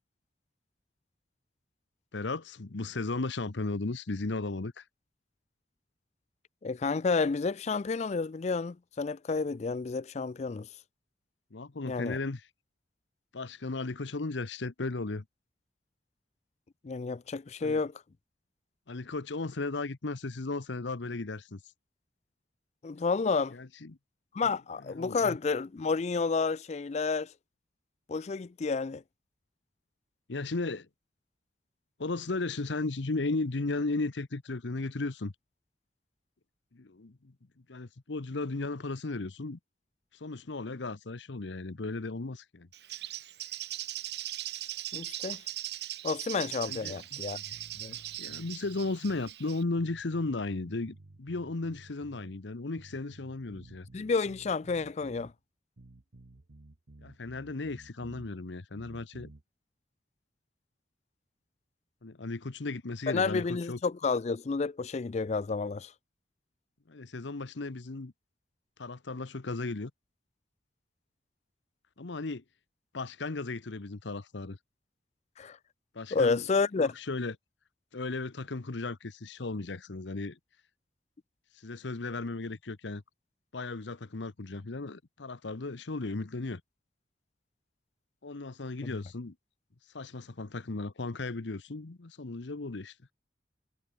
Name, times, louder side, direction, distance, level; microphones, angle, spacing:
voice 1, 2.1-4.8 11.5-12.5 13.3-15.2 17.6-17.8 18.9-21.6 23.5-24.0 24.8-25.4 30.3-30.9 32.0-35.3 36.7-37.3 37.7-39.6 40.1-42.7 46.6-47.2 48.2-53.9 57.0-59.3 62.0-63.8 66.9-68.1 68.8-69.9 72.0-72.4 72.9-74.6 75.9-76.4 76.8-77.3 77.9-80.4 81.5-83.0 83.5-86.6 88.2-89.3 89.9-92.9, left 3 dB, 75° left, 0.9 m, -35 dB
voice 2, 6.6-10.7 11.9-12.2 16.8-17.9 22.8-23.6 24.3-27.3 28.1-29.0 44.9-45.4 46.0-47.4 47.8-48.0 53.9-55.3 63.1-65.9 75.4-75.6 76.1-76.9 88.8-89.0, left 4 dB, 35° left, 0.4 m, -30 dB
Bird, 42.7-49.6, right 14 dB, 60° right, 2.0 m, -39 dB
sound 1, 47.5-49.3 49.8-52.4 52.8-55.3 55.8-58.3 58.8-59.4, right 2 dB, 75° right, 1.1 m, -54 dB
head